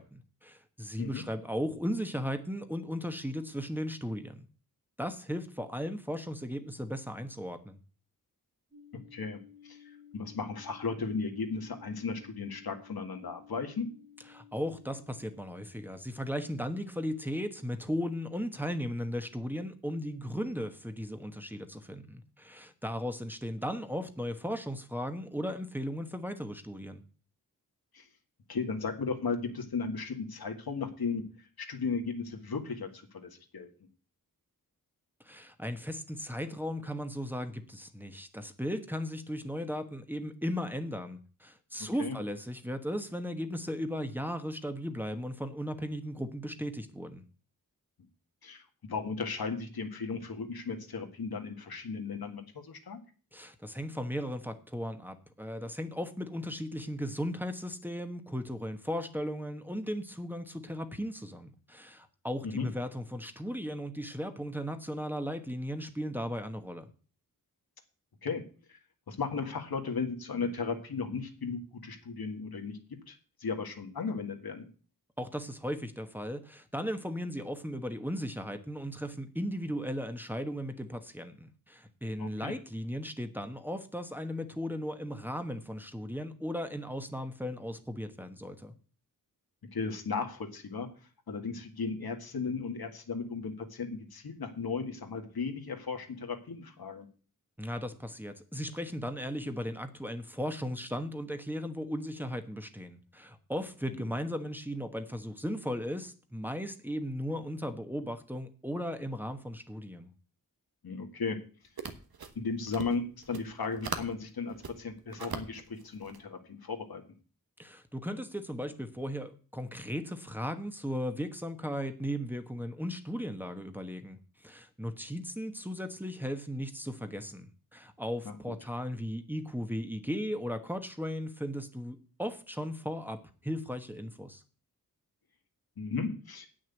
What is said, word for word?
Sie Mhm. beschreibt auch Unsicherheiten und Unterschiede zwischen den Studien. Das hilft vor allem, Forschungsergebnisse besser einzuordnen. Okay. Und was machen Fachleute, wenn die Ergebnisse einzelner Studien stark voneinander abweichen? Auch das passiert mal häufiger. Sie vergleichen dann die Qualität, Methoden und Teilnehmenden der Studien, um die Gründe für diese Unterschiede zu finden. Daraus entstehen dann oft neue Forschungsfragen oder Empfehlungen für weitere Studien. Okay, dann sag mir doch mal, gibt es denn einen bestimmten Zeitraum, nach dem Studienergebnisse wirklich als zuverlässig gelten? Einen festen Zeitraum kann man so sagen, gibt es nicht. Das Bild kann sich durch neue Daten eben immer ändern. Okay. Zuverlässig wird es, wenn Ergebnisse über Jahre stabil bleiben und von unabhängigen Gruppen bestätigt wurden. Und warum unterscheiden sich die Empfehlungen für Rückenschmerztherapien dann in verschiedenen Ländern manchmal so stark? Das hängt von mehreren Faktoren ab. Äh, Das hängt oft mit unterschiedlichen Gesundheitssystemen, kulturellen Vorstellungen und dem Zugang zu Therapien zusammen. Auch die Mhm. Bewertung von Studien und die Schwerpunkte nationaler Leitlinien spielen dabei eine Rolle. Okay. Was machen denn Fachleute, wenn sie zu einer Therapie noch nicht genug gute Studien oder nicht gibt, sie aber schon angewendet werden? Auch das ist häufig der Fall. Dann informieren Sie offen über die Unsicherheiten und treffen individuelle Entscheidungen mit dem Patienten. In Okay. Leitlinien steht dann oft, dass eine Methode nur im Rahmen von Studien oder in Ausnahmefällen ausprobiert werden sollte. Okay, das ist nachvollziehbar. Allerdings, wie gehen Ärztinnen und Ärzte damit um, wenn Patienten gezielt nach neuen, ich sag mal, wenig erforschten Therapien fragen? Ja, das passiert. Sie sprechen dann ehrlich über den aktuellen Forschungsstand und erklären, wo Unsicherheiten bestehen. Oft wird gemeinsam entschieden, ob ein Versuch sinnvoll ist, meist eben nur unter Beobachtung oder im Rahmen von Studien. Hm, okay. In dem Zusammenhang ist dann die Frage, wie kann man sich denn als Patient besser auf ein Gespräch zu neuen Therapien vorbereiten? Du könntest dir zum Beispiel vorher konkrete Fragen zur Wirksamkeit, Nebenwirkungen und Studienlage überlegen. Notizen zusätzlich helfen, nichts zu vergessen. Auf Na gut. Portalen wie I Q W I G oder Cochrane findest du oft schon vorab hilfreiche Infos. Mhm.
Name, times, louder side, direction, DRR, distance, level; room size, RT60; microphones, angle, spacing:
voice 1, 0.0-4.5 5.0-7.8 14.3-27.0 35.2-47.2 53.3-66.9 75.2-88.7 97.6-110.1 117.6-134.4, equal, 5° right, 6 dB, 1.1 m, -36 dB
sound 1, 8.7-15.4, left 9 dB, 25° right, 3.0 m, -55 dB
voice 2, 10.1-13.9 27.9-28.0 28.5-33.7 41.8-42.2 48.4-53.0 62.4-62.7 68.2-68.4 68.7-68.8 69.1-72.8 73.1-74.7 82.2-82.6 89.7-90.9 91.3-97.1 110.8-111.4 112.4-117.0 128.3-128.4 135.8-136.5, left 4 dB, 85° left, 4 dB, 1.9 m, -35 dB
sound 2, 111.7-114.2 114.5-116.2, right 5 dB, 85° right, 1.4 m, -40 dB
8.9 x 6.4 x 8.1 m, 0.38 s
wide cardioid pair, 90°, 36 cm